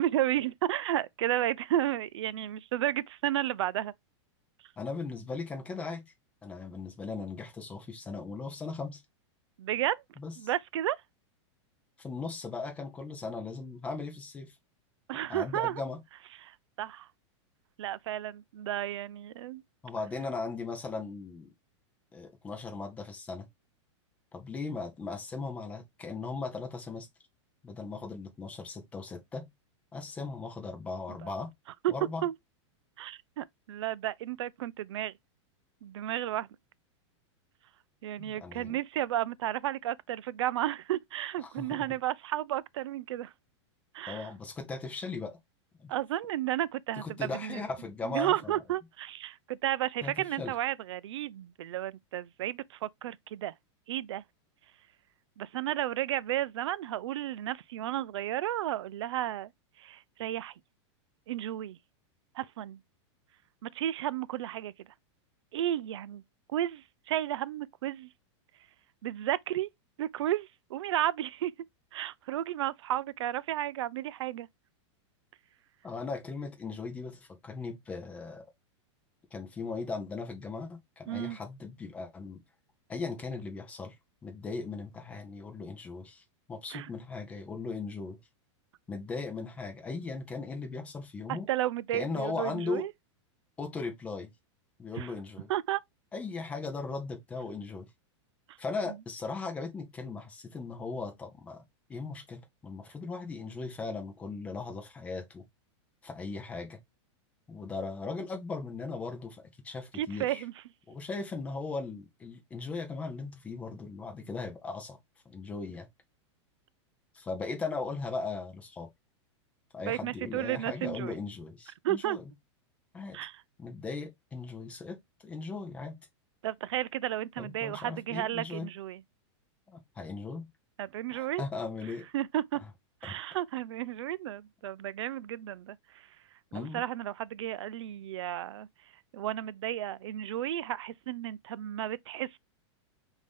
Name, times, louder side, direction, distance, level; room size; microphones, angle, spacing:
voice 1, 0.0-3.9 9.6-10.0 10.4-11.0 15.1-15.8 16.4-17.1 17.8-19.6 31.2-31.3 31.8-31.9 32.2-32.3 33.0-35.1 35.8-36.5 38.0-43.3 43.9-44.3 45.9-47.6 48.0-53.5 53.9-54.2 55.4-59.5 59.8-60.5 61.3-61.8 62.3-62.8 63.6-64.7 65.5-66.2 66.5-68.1 69.0-69.7 70.0-71.5 71.9-74.5 81.1-81.4 86.7-86.9 91.3-92.9 94.9-95.1 95.5-95.8 98.9-99.0 110.0-110.5 119.9-121.1 121.8-122.2 123.1-123.4 126.4-129.0 130.8-131.4 132.1-132.6 133.0-136.1 136.5-138.7 139.1-142.4, right 13 dB, 65° right, 0.4 m, -33 dB
voice 2, 4.8-6.0 6.4-9.0 10.2-10.3 12.0-14.6 15.3-16.0 19.8-21.5 22.1-23.5 24.3-27.1 27.6-29.5 29.9-31.5 31.9-32.2 38.2-38.7 41.4-41.9 44.1-45.4 45.8-45.9 47.0-48.6 50.0-50.5 75.8-78.5 79.3-82.4 82.9-83.9 84.2-86.2 86.5-88.2 88.9-91.5 91.9-92.9 93.6-94.3 94.8-95.5 96.1-97.9 98.6-101.6 101.9-105.4 106.0-106.8 107.5-110.4 110.9-115.0 115.3-115.9 117.1-118.9 119.7-122.2 122.9-123.3 123.6-125.9 127.4-128.7 129.7-130.5 131.1-132.1 133.1-133.2 136.5-136.8, left 4 dB, 10° left, 0.6 m, -38 dB
5.3 x 2.7 x 3.3 m
supercardioid pair, 180°, 16 cm